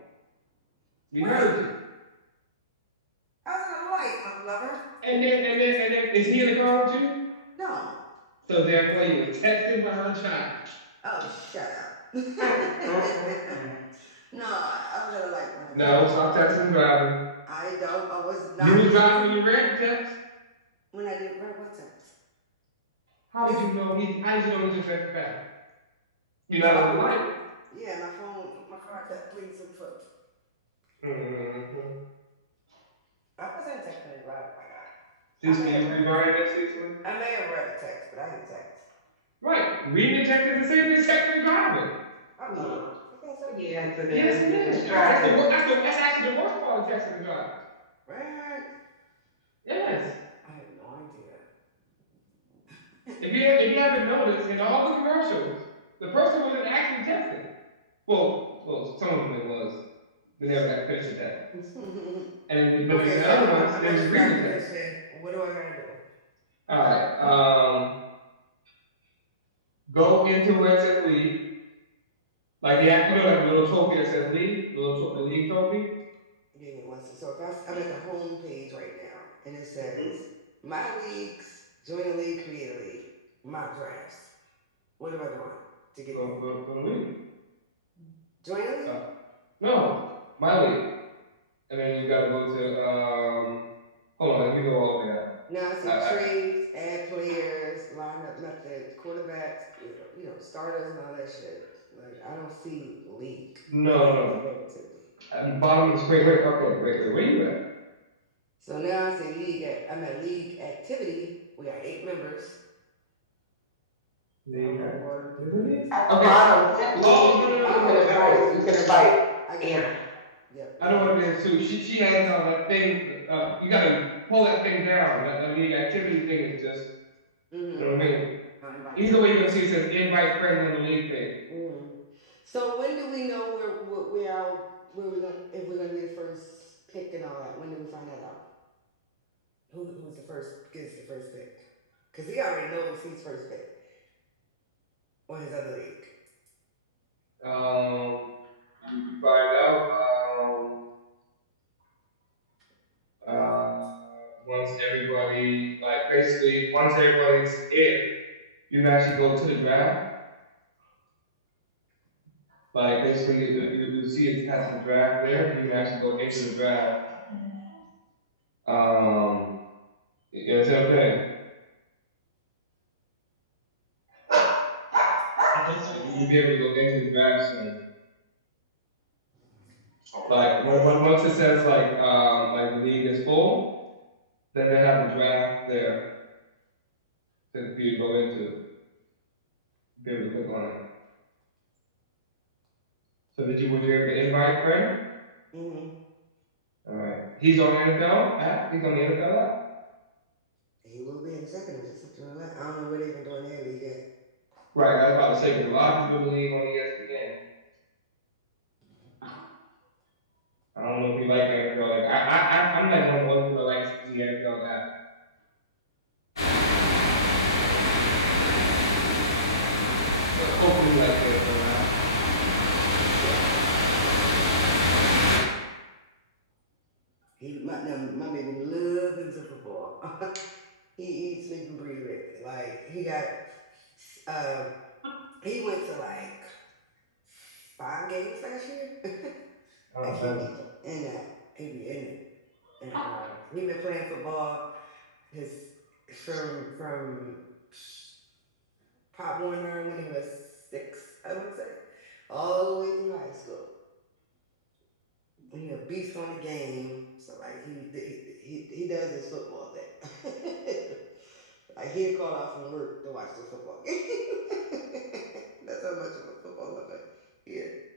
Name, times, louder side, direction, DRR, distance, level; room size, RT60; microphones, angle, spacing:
voice 1, 1.1-1.7 5.0-7.1 8.5-10.8 15.7-17.2 18.6-20.0 23.3-25.3 26.5-27.2 31.0-31.9 35.4-36.9 39.4-41.9 44.1-47.5 49.6-50.0 53.2-55.5 56.0-57.4 58.1-58.3 58.6-59.7 60.4-61.3 62.5-64.5 66.7-67.9 69.9-71.3 72.6-75.9 79.9-80.1 86.1-87.0 88.9-89.0 89.6-89.9 90.4-90.8 91.7-93.6 94.2-95.3 95.8-96.1 97.3-97.4 103.7-104.4 105.3-107.6 114.5-114.9 115.4-115.8 116.1-116.3 117.0-118.3 120.8-124.0 124.3-126.8 127.8-128.2 129.0-131.3 147.4-148.3 148.8-150.8 153.2-158.1 158.7-159.9 162.7-167.8 168.7-169.4 170.3-171.2 174.3-174.6 174.9-177.8 180.1-183.6 184.5-186.0 187.5-188.5 190.0-190.8 193.4-194.9 196.8-199.5 204.7-207.3 209.2-209.4 210.8-214.8 220.3-222.0 239.9-240.4 242.9-243.1, right 1 dB, 75° right, -3 dB, 0.6 m, -23 dB
voice 2, 3.5-4.8 7.6-8.0 11.0-13.6 13.9-16.4 17.5-18.8 19.2-19.4 20.9-21.9 23.5-23.6 26.7-27.3 27.7-29.9 31.3-31.5 33.4-34.9 35.5-36.1 37.0-38.6 42.4-43.6 48.1-48.6 50.4-51.4 52.7-52.8 53.1-53.2 60.5-60.6 61.5-62.3 62.8-66.0 73.1-74.1 75.1-75.3 76.5-80.2 80.6-83.0 83.4-84.1 85.0-85.6 85.9-86.4 88.0-88.1 88.4-89.0 92.0-92.4 95.5-99.5 99.8-101.6 101.9-103.4 103.9-104.9 108.6-111.3 111.6-112.5 114.6-115.8 117.6-118.6 119.5-119.9 120.5-121.1 127.5-127.9 128.6-129.2 131.5-134.6 134.9-138.4 139.7-141.4 142.1-143.6 145.3-145.9 179.5-179.6 195.5-195.9 200.8-204.0 204.6-204.7 209.0-209.1 217.8-217.9 223.1-223.6 223.9-224.9 227.4-230.6 231.0-234.7 235.4-236.5 237.3-239.3 239.7-239.8 240.0-241.2 241.6-242.1 242.8-245.0 245.3-245.5 246.1-247.4 247.7-248.1 249.1-250.3 250.7-253.6 255.4-265.0 265.6-267.0 267.5-267.7, right 2 dB, 15° right, -7 dB, 0.4 m, -34 dB
voice 3, 12.9-13.7 42.5-42.8 43.5-45.4 115.9-119.2 119.6-119.9, left 1 dB, 5° left, -8 dB, 0.8 m, -22 dB
sound 1, 216.4-225.4, left 1 dB, 85° left, 0.7 m, -24 dB
2.7 x 2.1 x 2.4 m, 1.1 s
figure-of-eight pair, 115°, 2 cm